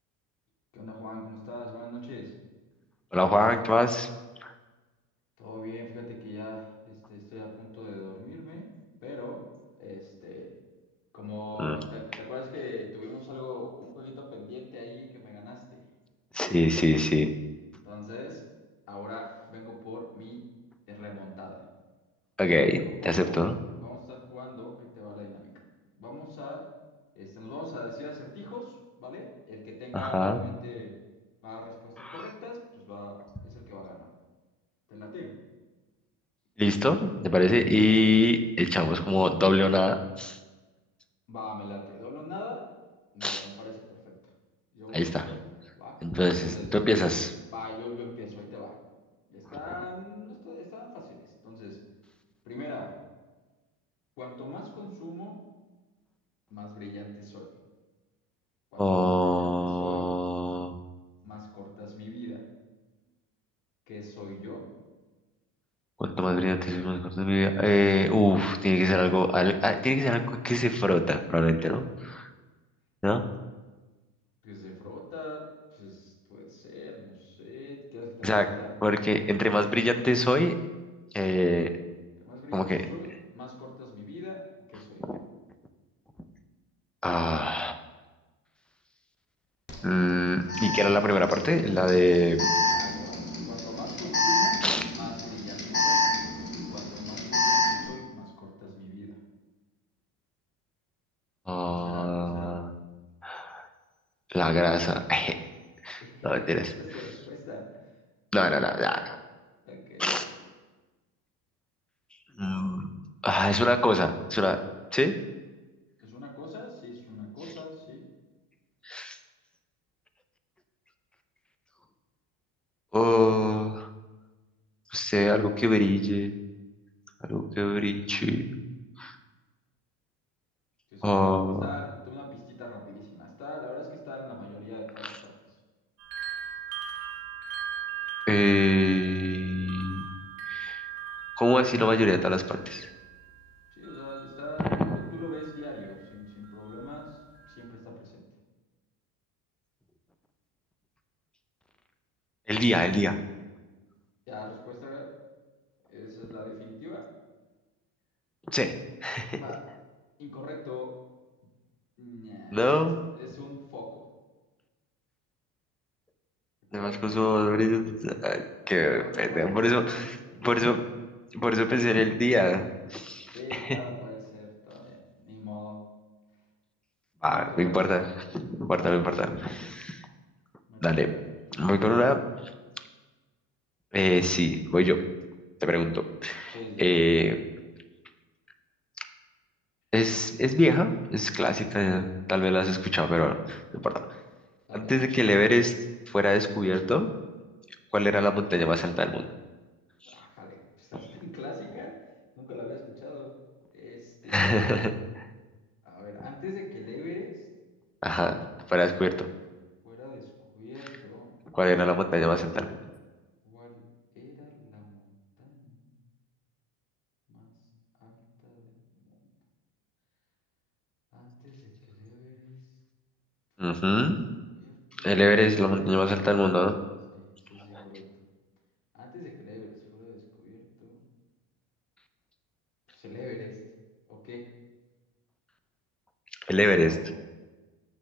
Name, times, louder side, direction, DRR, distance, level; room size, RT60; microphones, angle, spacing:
voice 1, 0.7-2.3 5.4-8.7 9.0-9.5 9.8-10.6 11.1-15.9 17.7-18.5 18.9-20.4 20.9-21.7 22.8-23.4 23.8-25.5 25.9-26.7 27.1-31.0 31.4-34.1 34.9-35.3 41.3-42.7 43.1-44.2 44.7-45.4 45.8-46.0 46.4-46.7 47.5-48.8 49.3-51.8 52.4-53.0 54.2-55.4 56.5-57.5 58.7-60.1 61.2-62.5 63.9-64.7 74.4-78.7 82.2-85.2 92.7-94.6 95.0-96.1 96.5-99.2 101.7-102.6 106.0-108.0 109.6-110.2 116.0-118.1 130.9-131.3 131.6-135.6 143.8-148.2 154.3-155.1 155.9-157.1 159.3-159.7 160.2-161.0 162.0-162.6 163.2-164.1 166.7-167.1 169.0-170.9 171.9-172.1 173.3-175.8 177.2-178.1 178.7-179.0 180.7-181.1 181.5-182.2 186.5-186.9 194.7-195.1 200.0-202.0 202.4-203.4 203.7-204.7 205.8-207.5 209.8-211.3 213.4-213.8 214.1-215.1 215.4-215.9 217.3-217.5 218.0-218.7 221.1-222.6 224.5-225.1 226.7-226.8 227.1-228.1 228.9-231.0 232.9-233.6 234.1-234.5 236.8-237.2, left 2 dB, 75° left, -3 dB, 2.4 m, -41 dB
voice 2, 3.1-4.1 4.4-4.5 11.6-11.8 16.3-17.4 22.4-22.8 23.1-23.6 29.9-30.4 36.6-40.4 43.2-43.5 44.9-45.2 46.0-47.3 58.8-60.7 66.0-72.3 73.0-73.2 78.2-78.5 78.8-80.5 81.1-81.7 82.5-82.8 85.1-85.2 87.0-87.8 89.8-92.5 94.6-94.9 101.5-102.7 103.2-103.7 104.3-105.4 105.8-106.7 108.3-109.2 110.0-110.2 112.4-113.0 113.2-114.6 114.9-115.2 118.8-119.2 122.9-123.9 124.9-126.3 127.3-128.6 129.0-129.2 131.0-131.6 138.3-140.0 140.5-140.9 141.4-142.9 144.6-144.7 152.5-153.2 158.5-158.7 159.0-159.4 162.5-163.0 166.7-170.8 171.3-173.8 177.2-178.0 178.4-180.1 180.8-181.1 181.5-182.2 183.9-185.0 185.6-187.4 189.0-189.1 189.9-194.0 194.7-195.7 196.1-197.1 197.9-199.3 200.1-200.2 204.3-205.3 208.0-208.4 208.7-209.3 211.5-212.7 223.6-224.3 225.0-226.8 227.7-227.8 236.5-237.0, left 1 dB, ahead, 8 dB, 0.4 m, -25 dB
Alarm, 89.7-89.8 90.5-97.9, left 3 dB, 20° left, 2.4 m, -28 dB
sound 1, 136.0-146.1 146.4-147.6, right 9 dB, 75° right, 2.4 m, -39 dB
14.0 x 6.5 x 2.2 m, 1.2 s
supercardioid pair, 95°, 48 cm